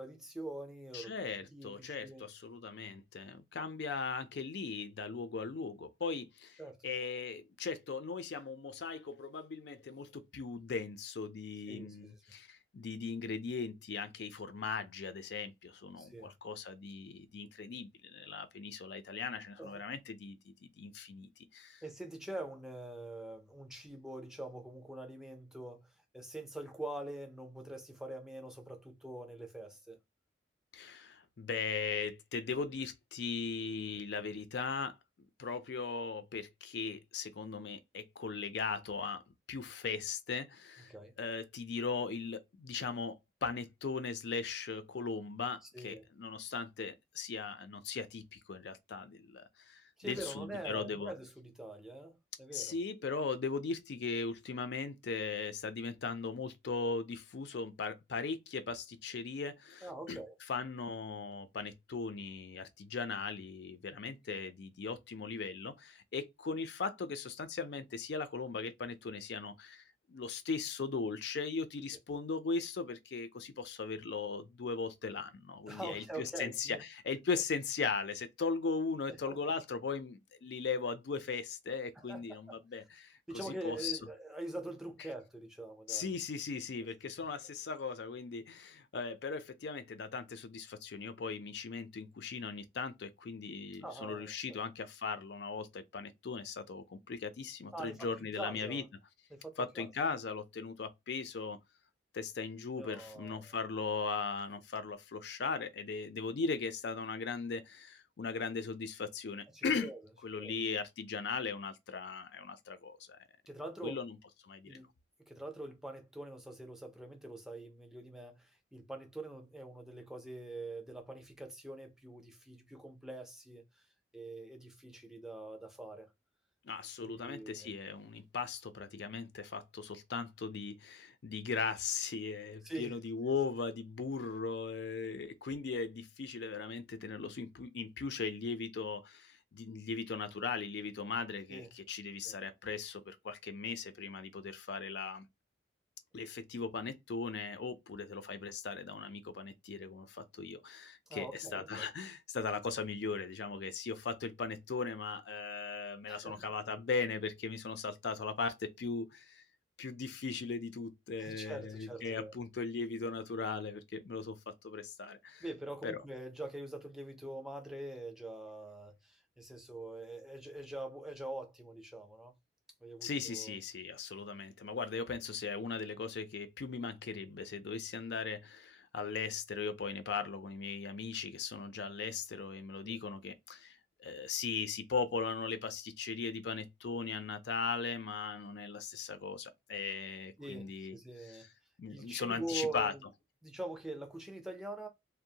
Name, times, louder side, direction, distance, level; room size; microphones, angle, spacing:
voice 1, 0.0-1.1 1.5-2.2 6.6-6.8 11.7-12.2 16.0-16.3 19.6-19.8 21.8-30.0 40.9-41.2 45.7-46.0 50.0-52.7 59.8-60.4 75.7-76.8 79.1-79.4 82.0-82.6 83.3-86.1 93.8-94.6 97.7-98.9 99.3-99.9 102.7-103.6 109.5-110.0 110.4-110.6 113.5-114.0 114.7-114.9 115.2-123.6 124.1-126.1 127.0-127.7 132.6-133.0 141.5-141.7 142.3-142.4 151.1-151.9 156.1-156.5 161.2-162.3 165.4-172.3 172.8-173.5 182.8-183.0 190.4-191.5 191.9-193.0 193.4-194.9, right 1 dB, 5° right, 0.5 m, -44 dB
voice 2, 0.9-21.8 30.7-35.0 35.4-39.2 39.5-43.2 43.4-51.1 52.5-60.2 60.5-84.0 85.9-98.8 99.6-101.6 102.1-109.9 110.2-113.2 113.8-114.2 114.4-114.8 126.6-145.3 146.1-159.4 159.8-165.4 165.8-166.0 173.0-191.5 191.8-192.9, left 5 dB, 65° left, 0.4 m, -38 dB
2.6 x 2.0 x 2.7 m
head